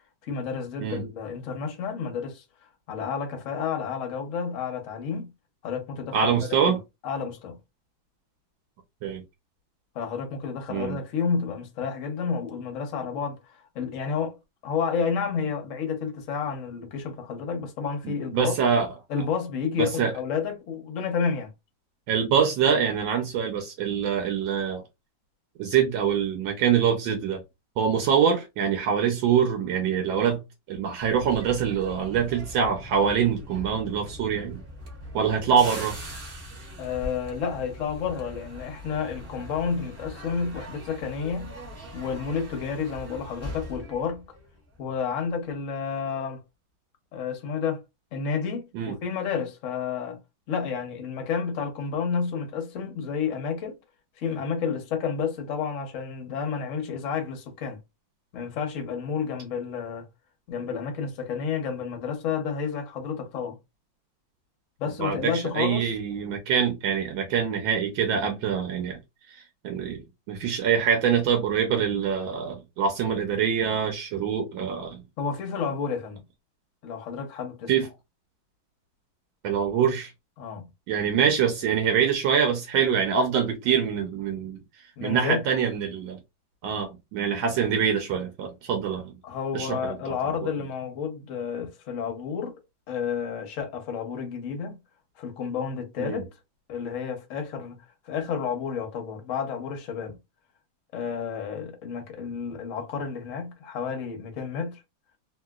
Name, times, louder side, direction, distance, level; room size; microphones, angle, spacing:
voice 1, 0.2-2.4 2.9-5.3 5.6-6.8 7.0-7.6 9.9-14.4 14.6-18.5 19.1-21.5 36.8-41.5 41.9-44.2 44.8-46.4 47.1-47.8 48.1-50.2 50.5-53.8 54.2-57.8 58.3-60.1 60.5-63.6 64.8-65.9 75.2-76.2 76.8-77.7 80.4-80.7 85.0-85.4 89.2-92.5 92.9-94.8 95.2-96.3 96.7-100.2 100.9-104.8, left 6 dB, 60° left, 0.9 m, -30 dB
voice 2, 6.1-6.8 9.0-9.2 10.7-11.0 18.0-18.9 19.8-20.1 22.1-24.8 25.6-27.4 27.8-30.4 30.7-34.6 35.1-36.0 48.7-49.0 65.0-69.0 69.3-70.0 70.3-75.0 77.7-77.9 79.4-80.1 80.9-84.6 85.0-86.2 86.6-89.1 89.5-89.8 90.1-90.2 96.0-96.2, right 7 dB, 75° right, 1.3 m, -24 dB
sound 1, 31.0-45.0 45.3-45.6, equal, 35° right, 1.0 m, -41 dB
3.0 x 2.8 x 2.3 m
omnidirectional pair, 2.2 m